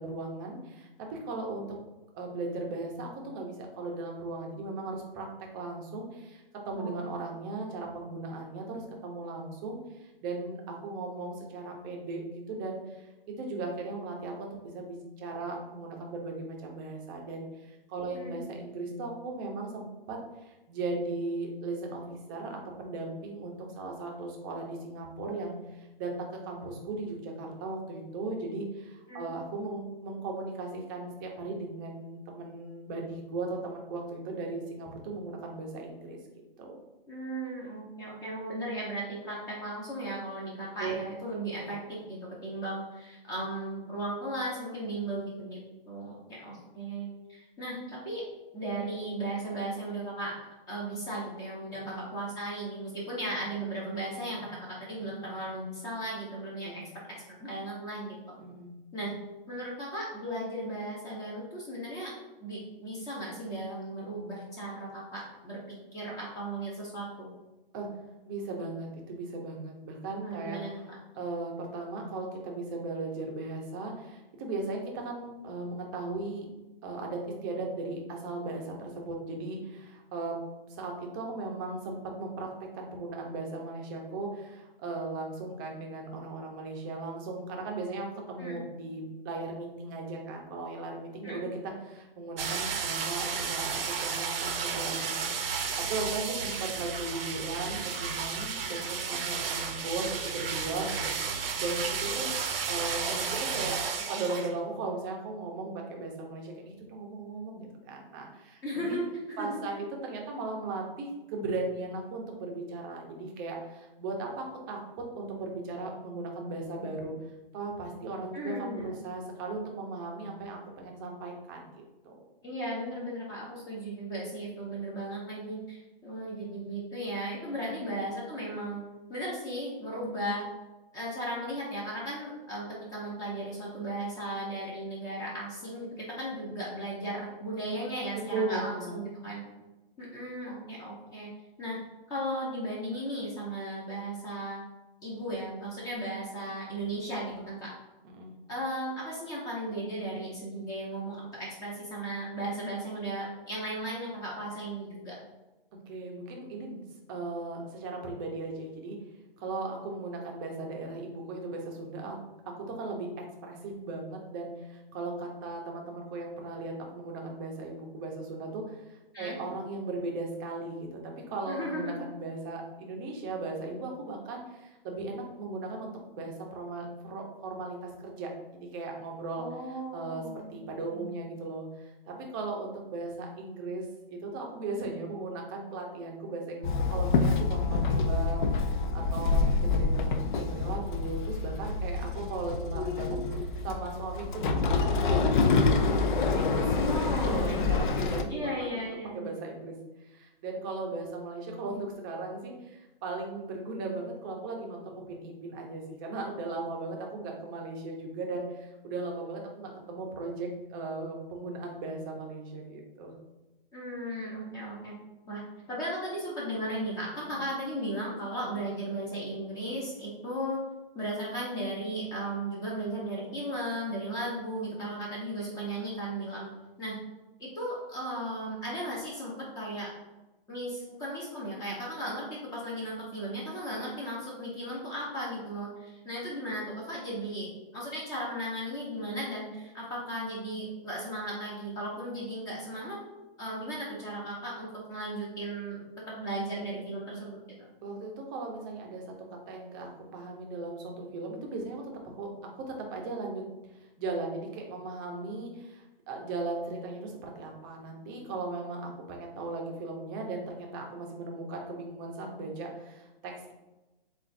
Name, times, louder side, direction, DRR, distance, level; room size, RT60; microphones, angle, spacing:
voice 1, 0.0-1.7 2.1-5.3 5.5-13.1 13.4-36.2 36.6-36.7 40.8-41.0 41.5-41.7 51.7-51.9 56.6-56.8 58.4-58.7 67.7-67.9 68.2-70.8 71.2-76.5 76.8-80.4 80.8-82.5 82.7-95.1 95.4-98.8 99.1-109.0 109.4-117.1 117.5-122.2 127.7-127.8 138.3-139.0 148.0-148.3 155.9-156.8 157.1-159.0 159.4-162.2 162.5-183.9 184.1-195.8 196.2-198.5 198.8-199.8 200.0-213.1 217.3-217.4 247.8-249.0 249.5-252.3 252.6-253.4 253.7-263.5, right 3 dB, 20° right, 1 dB, 0.7 m, -37 dB
voice 2, 18.1-18.4 29.1-29.3 37.1-48.2 48.5-50.3 50.7-56.8 57.3-58.2 58.9-59.1 59.5-62.1 62.4-67.3 70.2-71.0 88.4-88.6 91.2-91.5 108.6-109.6 118.3-118.9 122.4-128.8 129.1-130.4 130.9-132.6 132.9-139.4 140.0-141.3 141.6-141.8 142.1-144.6 145.0-147.7 148.5-155.2 169.1-169.4 171.5-171.9 179.4-180.5 180.8-181.1 195.6-195.8 196.7-197.7 198.3-199.1 213.7-214.9 215.3-215.4 215.7-220.6 220.9-226.5 226.8-226.9 227.4-229.9 230.5-232.3 232.5-237.5 237.7-243.0 243.4-247.4, right 1 dB, 10° left, -5 dB, 0.8 m, -36 dB
sound 1, 92.4-104.5 104.8-104.9, right 6 dB, 70° right, 0.8 m, -33 dB
Walk footsteps / Chatter / Hiss, 186.6-198.2, left 4 dB, 55° left, 0.6 m, -27 dB
7.5 x 2.5 x 2.6 m, 1.0 s
hypercardioid pair, 150°, 30 cm